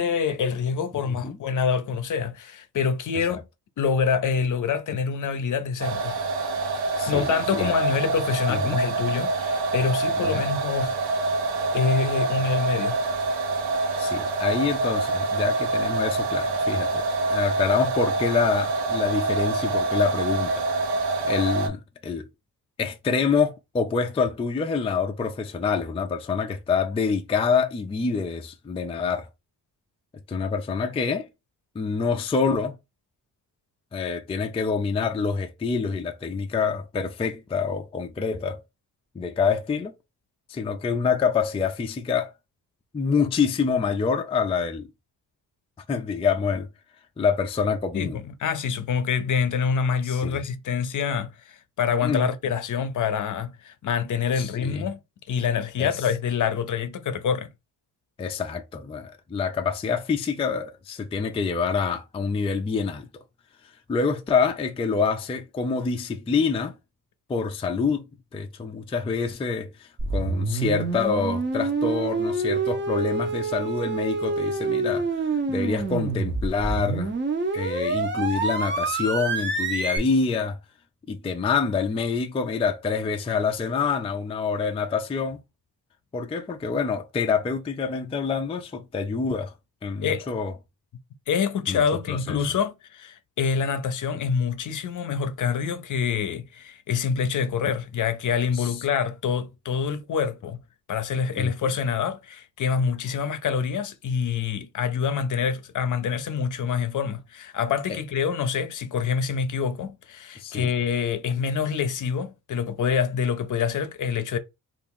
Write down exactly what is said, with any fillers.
el riesgo por más Ujú. buen nadador que uno sea, pero quiero Exacto. lograr, eh, lograr tener una habilidad decente. No Sí, tanto como a ya. nivel profesional como es Ujú. el tuyo, pero sí por lo menos eh, un nivel medio. Sí, ahí entonces, ya que tenemos eso claro, fíjate, aclaramos por qué la, la diferencia y por qué la pregunta. El, el extremo opuesto al tuyo es el nadador profesional, es una persona que está dedicada y vive de, s- de nadar. Esta es una persona que no solo eh, tiene que dominar los estilos y la técnica perfecta o concreta de cada estilo, sino que una capacidad física muchísimo mayor a la del, digamos, el- la persona Sí, común. como- ah, sí, supongo que deben tener una mayor Sí. resistencia para aguantar la Mm, respiración, para mantener el sí, ritmo y la energía a través es del largo trayecto que recorren. exacto. La, la capacidad física se tiene que llevar a, a un nivel bien alto. Luego está el que lo hace como disciplina por salud. De hecho, muchas veces con ciertos trastornos, ciertos problemas de salud, el médico te dice, mira, deberías contemplar eh, incluir la natación en tu día a día y te manda el médico, mira, tres veces a la semana, una hora de natación. ¿Por qué? Porque, bueno, terapéuticamente hablando, eso te ayuda en Eh, muchos, he escuchado muchos que procesos. incluso eh, la natación es muchísimo mejor cardio que el simple hecho de correr, ya que al S- involucrar to- todo el cuerpo para hacer el, el esfuerzo Ujú. de nadar, quema muchísimas más calorías y ayuda a mantener, a mantenerse mucho más en forma. Aparte que Eh, creo, no sé, si corrígeme si me equivoco, sí. que es menos lesivo de lo que podría, de lo que podría ser el hecho de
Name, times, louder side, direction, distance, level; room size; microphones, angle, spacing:
voice 1, 0.0-3.4 3.8-6.2 7.1-10.9 11.6-13.0 47.9-55.0 55.3-57.5 90.0-90.3 91.3-100.6 100.9-114.4, left 6 dB, 50° left, 0.6 m, -26 dB
voice 2, 0.9-1.4 7.0-7.7 8.5-8.8 10.2-10.4 14.0-17.0 17.3-20.7 21.0-22.2 22.8-29.3 30.3-31.3 31.7-32.8 33.9-38.6 39.2-39.9 40.5-42.3 42.9-44.9 45.9-46.7 47.2-48.2 50.0-50.4 52.0-52.3 54.4-54.9 55.8-55.9 58.2-63.1 63.9-66.7 67.3-68.0 68.3-75.1 75.5-77.1 77.5-80.6 81.1-85.4 86.1-89.5 89.8-90.5 91.7-91.8 92.1-92.4 98.5-98.8 101.4-101.5 110.4-110.7, left 5 dB, 15° left, 0.4 m, -26 dB
sound 1, 5.8-21.7, right 3 dB, 90° right, 0.9 m, -26 dB
sound 2, 70.0-80.0, right 3 dB, 30° right, 0.8 m, -27 dB
2.9 x 2.5 x 3.6 m
cardioid pair, 100°, 39 cm